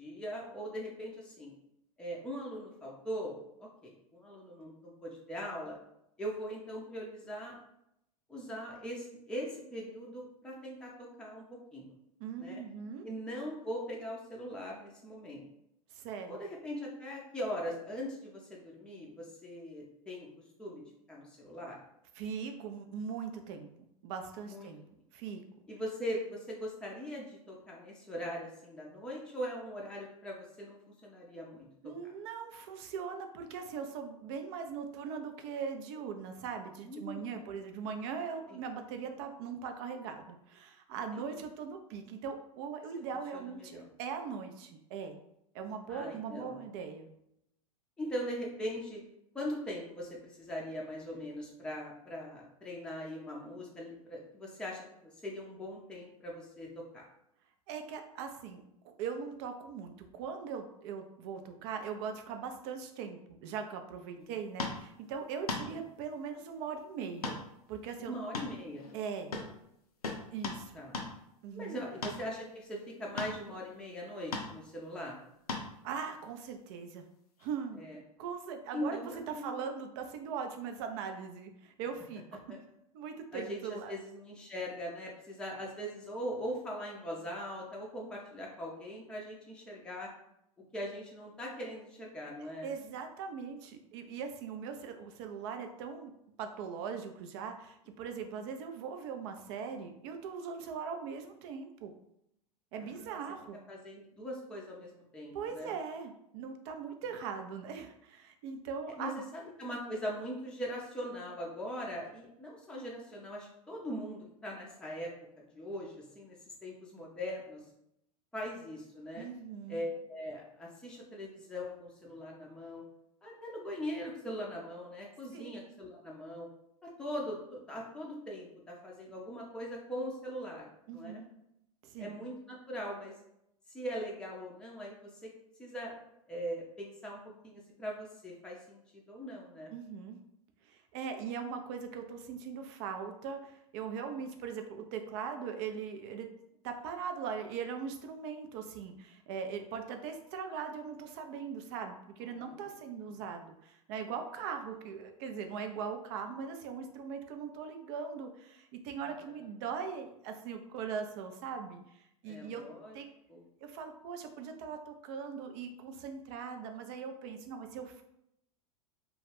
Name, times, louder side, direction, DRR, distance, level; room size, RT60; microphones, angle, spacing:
voice 1, 0.0-1.5 2.0-3.3 3.6-5.8 6.2-7.6 8.3-11.9 12.4-12.6 13.0-15.4 16.3-20.3 20.6-20.8 21.1-21.8 24.5-24.7 25.7-30.8 31.0-31.7 36.8-37.3 38.5-38.6 43.3-43.8 45.9-46.6 48.0-49.0 49.3-57.0 64.0-64.3 65.7-65.8 68.0-68.8 70.7-70.9 71.5-75.2 77.8-78.0 78.7-79.5 82.5-82.6 83.3-90.1 90.7-92.7 102.8-103.2 103.7-105.8 109.0-116.4 116.6-117.6 118.3-119.3 119.7-122.8 123.2-126.5 126.8-130.7 130.9-131.2 132.0-133.1 133.7-135.3 135.6-135.9 136.3-139.7 152.2-152.6 159.0-159.1 162.3-163.0 163.3-163.4, equal, 5° left, -3 dB, 0.5 m, -41 dB
voice 2, 12.2-13.1 15.9-16.4 22.1-23.7 24.0-24.8 25.1-25.4 31.8-45.2 45.5-47.1 57.7-58.6 59.0-67.4 67.7-68.2 68.9-69.3 70.3-70.8 71.4-71.8 75.8-77.1 77.4-77.8 78.2-79.0 79.3-82.4 82.9-83.9 92.4-96.1 96.4-101.9 102.7-103.6 105.3-109.2 119.2-119.8 125.3-125.6 130.9-131.3 131.8-132.2 139.7-140.2 140.7-146.3 146.6-162.6 162.9-163.1 163.6-168.0, right 6 dB, 45° right, 6 dB, 0.4 m, -40 dB
sound 1, 64.6-64.8 65.5-65.7 67.2-67.4 67.7-67.8 68.3-69.0 69.3-69.5 70.0-70.6 70.9-71.1 72.0-72.2 73.2-73.4 74.3-74.5 75.5-75.7 77.4-77.5, left 3 dB, 80° left, 0.5 m, -37 dB
2.2 x 2.1 x 3.2 m, 0.79 s
figure-of-eight pair, 90°, 19 cm